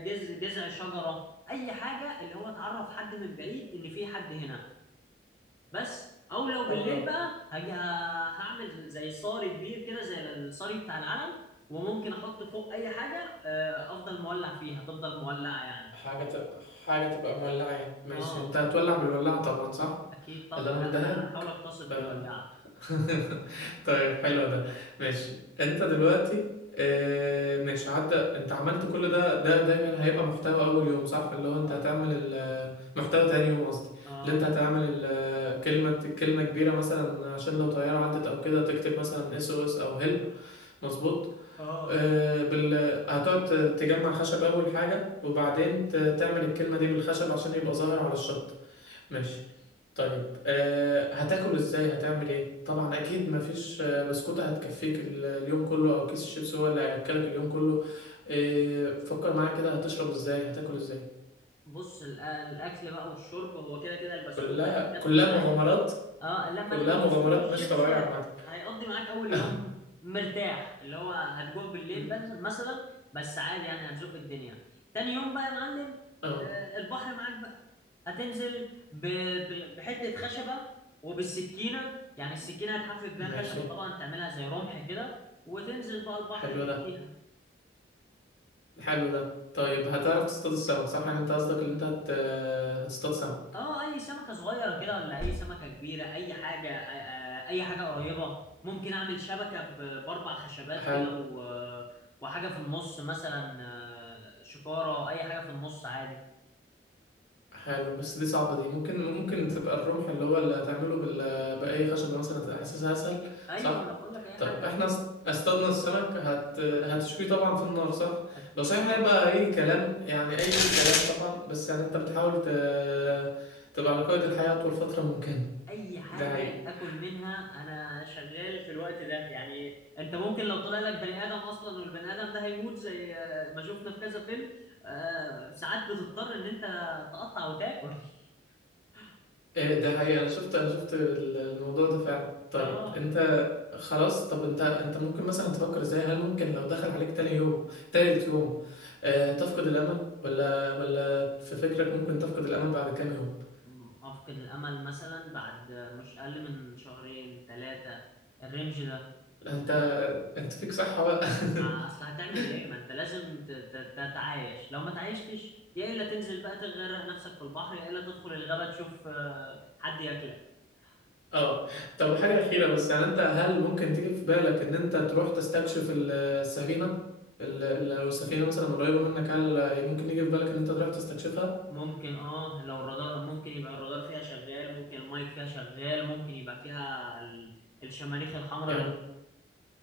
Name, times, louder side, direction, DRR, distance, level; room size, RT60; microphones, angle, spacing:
voice 1, 0.0-4.6 5.7-11.4 11.7-15.9 18.1-18.5 20.3-22.4 31.6-31.8 34.0-34.4 41.6-41.9 61.7-65.4 66.2-67.0 67.4-68.1 68.5-69.7 70.0-72.8 73.1-74.6 74.9-76.0 76.3-77.6 78.1-80.7 81.0-85.1 85.5-87.1 93.5-98.3 98.6-106.2 113.5-114.8 118.5-119.0 125.7-134.5 134.8-138.1 138.9-139.1 142.6-143.0 153.6-158.0 158.4-159.0 159.6-159.9 161.6-165.5 165.7-170.4 170.8-170.9 181.7-187.5 187.8-188.9, left 1 dB, 15° left, -3 dB, 1.2 m, -37 dB
voice 2, 16.0-19.9 20.6-21.2 21.9-22.2 22.8-26.4 26.7-41.6 41.9-48.4 48.8-49.4 50.0-61.0 64.4-65.8 66.7-68.2 69.3-69.5 71.9-72.1 76.2-76.4 83.2-83.6 86.3-86.8 88.8-89.3 89.5-93.4 100.8-101.1 107.5-113.8 114.4-115.0 115.2-125.5 126.1-126.5 126.8-126.9 139.5-153.3 159.4-161.7 162.3-162.5 171.3-177.0 177.4-181.6 188.7-188.9, left 2 dB, 80° left, -3 dB, 3.2 m, -29 dB
sound 1, 94.9-96.6 97.5-98.7, equal, 40° left, 1.6 m, -42 dB
sound 2, 120.4-121.1, left 4 dB, 60° left, 1.2 m, -25 dB
8.9 x 4.2 x 7.1 m, 0.86 s
head